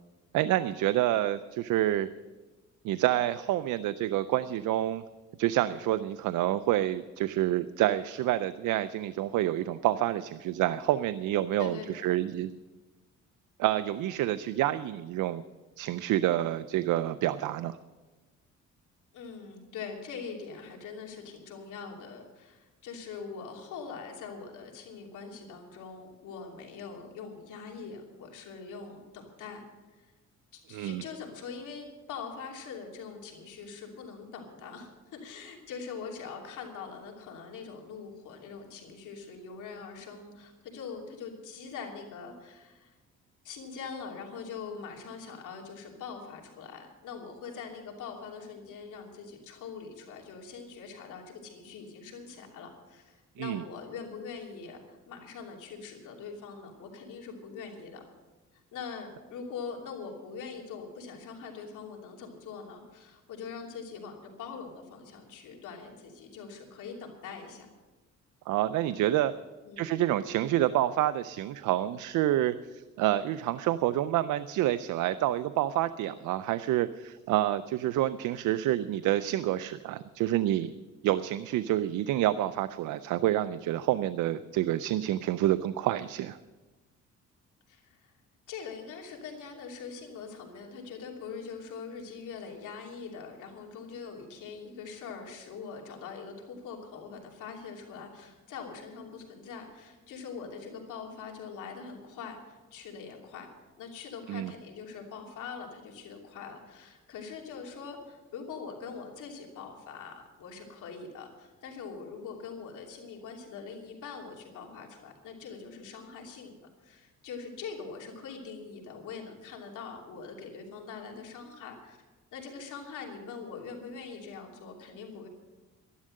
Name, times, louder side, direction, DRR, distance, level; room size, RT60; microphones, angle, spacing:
voice 1, 0.3-2.1 2.8-5.0 5.4-12.5 13.6-15.4 15.8-17.8 30.7-31.0 53.4-53.6 68.5-69.3 69.8-80.7 81.0-86.4 104.3-104.5, right 13 dB, 85° right, 13 dB, 0.5 m, -28 dB
voice 2, 11.6-12.1 19.1-29.6 30.0-30.1 30.5-43.0 43.4-58.0 58.7-67.7 69.6-70.0 87.7-88.1 88.5-103.5 103.8-116.6 116.8-122.0 122.3-125.3, left 5 dB, 85° left, 1 dB, 3.0 m, -43 dB
12.5 x 11.0 x 6.5 m, 1.2 s
cardioid pair, 90°, 30 cm